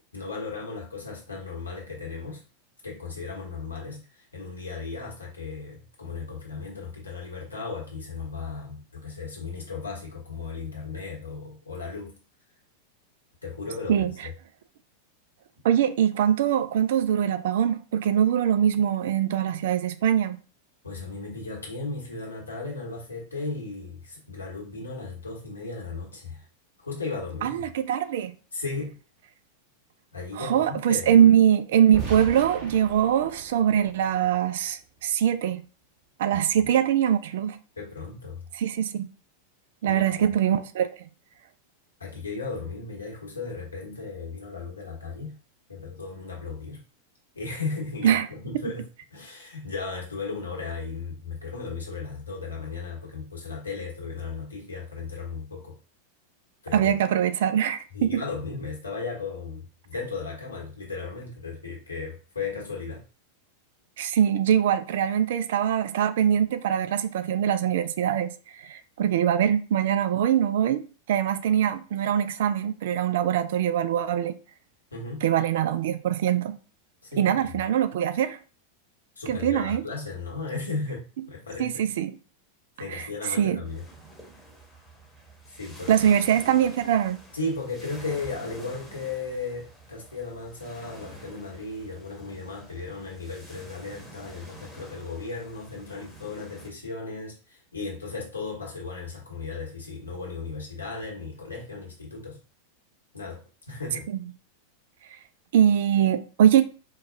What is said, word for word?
No valoramos las cosas tan normales que tenemos, que consideramos normales, en un día a día, hasta que, como en el confinamiento, nos quitan la libertad o aquí se nos va, yo qué sé, suministros básicos como el internet o, o la luz. Te juro que lo Sí. pensé. Oye, ¿y cuánto, cuánto os duró el apagón? Porque no duró lo mismo en todas las ciudades de España. Pues a mí me pilló aquí en mi ciudad natal, en Albacete, y la luz vino a las doce y media de la noche. Justo iba a dormir. ¡Hala, qué tarde! Sí, allí Jo, como once, pues en ¿no? mi, en mi pueblo llegó sobre las siete. A las siete ya teníamos luz. Qué pronto. Sí, sí, sí. La verdad No, es que tuvimos suerte. aquí yo iba a dormirme ya y justo de repente vino la luz de la calle y empezó todo el mundo a aplaudir. Y, y entonces ya estuve una hora y me creo que me dormí sobre las dos de la mañana porque me puse la tele, estuve viendo las noticias para enterarme un poco. Había Pero que aprovechar. y iba a dormirme, estaba ya con, dentro de la cama, literalmente. Es decir, que fue casualidad. Sí, yo igual, realmente estaba, estaba pendiente para ver la situación de las universidades, porque iba a ver, mañana voy, no voy, que además tenía, no era un examen, pero era un laboratorio evaluable Ujú. que vale nada, un diez por ciento. Y nada, al Sí, final no lo pude hacer. Qué súper bien pena, las ¿eh? clases, ¿no? Me Sí, sí, parece. sí. Tienes tía la manta Sí. también. Sí, Las pues universidades también cerraron. sí, porque creo que al igual que Castilla-La Mancha, la región de Madrid y alguna comunidad más pidieron el nivel tres de alerta y entonces creo que el gobierno centralizó las decisiones y entonces todo pasó igual en esas comunidades y sí, no hubo ni universidades, ni colegios, ni institutos, nada. Sí. Y, oye,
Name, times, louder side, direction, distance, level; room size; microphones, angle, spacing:
voice 1, 0.1-2.4 2.8-12.2 13.4-14.0 20.8-26.4 26.8-27.7 28.5-29.0 30.1-31.3 37.8-38.4 39.9-40.0 42.0-45.4 45.7-46.8 47.3-48.8 49.1-55.7 56.6-56.9 57.9-63.0 74.9-75.2 77.0-77.4 79.2-81.9 82.8-83.8 85.5-85.9 87.3-102.4 103.1-104.1, left 4 dB, 75° left, 1.2 m, -36 dB
voice 2, 15.6-20.4 27.4-28.3 30.4-35.6 36.2-37.6 38.5-39.0 39.8-41.1 48.0-48.3 56.7-58.2 64.0-68.3 68.6-70.8 71.1-74.4 75.2-76.6 77.2-78.4 79.3-79.8 81.6-82.1 82.9-83.6 85.9-87.2 104.1-104.2 105.5-106.6, right 9 dB, 55° right, 0.3 m, -23 dB
sound 1, 31.9-34.9, right 7 dB, 40° right, 1.2 m, -38 dB
sound 2, 83.6-96.7, right 1 dB, ahead, 1.1 m, -48 dB
4.6 x 2.3 x 2.5 m
figure-of-eight pair, 90°, 0 cm